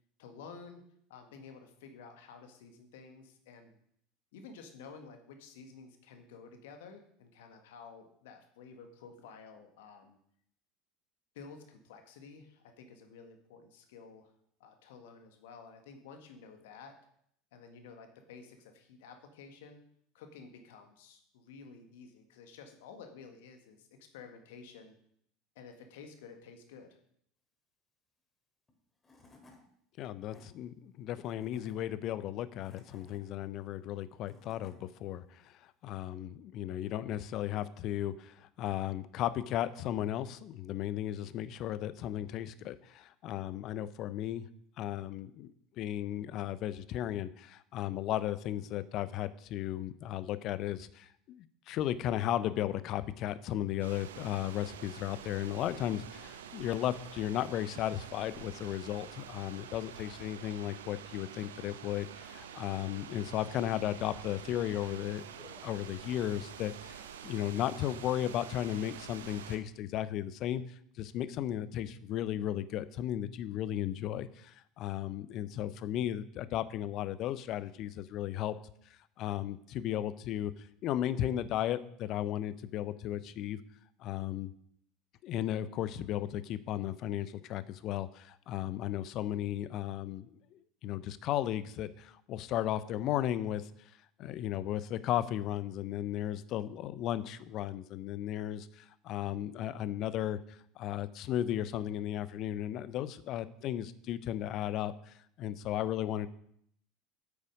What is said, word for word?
to learn, um, being able to figure out how to season things, and even just knowing like which seasonings can go together and kind of how that flavor profile um, builds complexity, I think is a really important skill uh, to learn as well. And I think once you know that, and then you know like the basics of heat application, cooking becomes really easy because it's just all it really is is experimentation. And if it tastes good, it tastes good. Yeah, that's definitely an easy way to be able to look at it. Some things that I never had really quite thought of before. Um, you know, you don't necessarily have to um, copycat someone else. The main thing is just make sure that something tastes good. Um, I know for me, um, being uh, vegetarian, um, a lot of the things that I've had to uh, look at is truly kind of how to be able to copycat some of the other uh, recipes that are out there. And a lot of times you're left, you're not very satisfied with the result. Um, it doesn't taste anything like what you would think that it would. Um, and so I've kind of had to adopt the theory over the over the years that, you know, not to worry about trying to make something taste exactly the same, just make something that tastes really, really good, something that you really enjoy. Um, and so for me, adopting a lot of those strategies has really helped um, to be able to, you know, maintain the diet that I wanted to be able to achieve. Um, and of course, to be able to keep on the financial track as well. Um, I know so many, um, you know, just colleagues that will start off their morning with, uh, you know, with the coffee runs, and then there's the lunch runs, and then there's um, a, another uh, smoothie or something in the afternoon. And those uh, things do tend to add up. And so I really wanted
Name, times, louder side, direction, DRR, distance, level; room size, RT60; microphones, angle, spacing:
voice 1, 0.2-0.8 1.1-3.8 4.3-10.2 11.3-14.3 14.6-16.9 17.5-19.8 20.1-24.9 25.5-27.0, left 5 dB, 65° left, 5 dB, 1.5 m, -52 dB
Tools / Wood, 28.7-28.8 29.0-29.6 30.1-30.4 31.2-31.8 32.4-33.2 34.0-34.8, left 2 dB, 20° left, 2.9 m, -59 dB
voice 2, 30.0-44.5 44.8-78.6 79.2-83.6 84.0-84.5 85.2-93.7 94.2-106.3, left 12 dB, 50° left, 16 dB, 0.6 m, -35 dB
sound 1, 53.8-69.6, right 8 dB, 75° right, 0.9 m, -48 dB
8.4 x 8.3 x 5.3 m, 0.68 s
figure-of-eight pair, 70°, 0 cm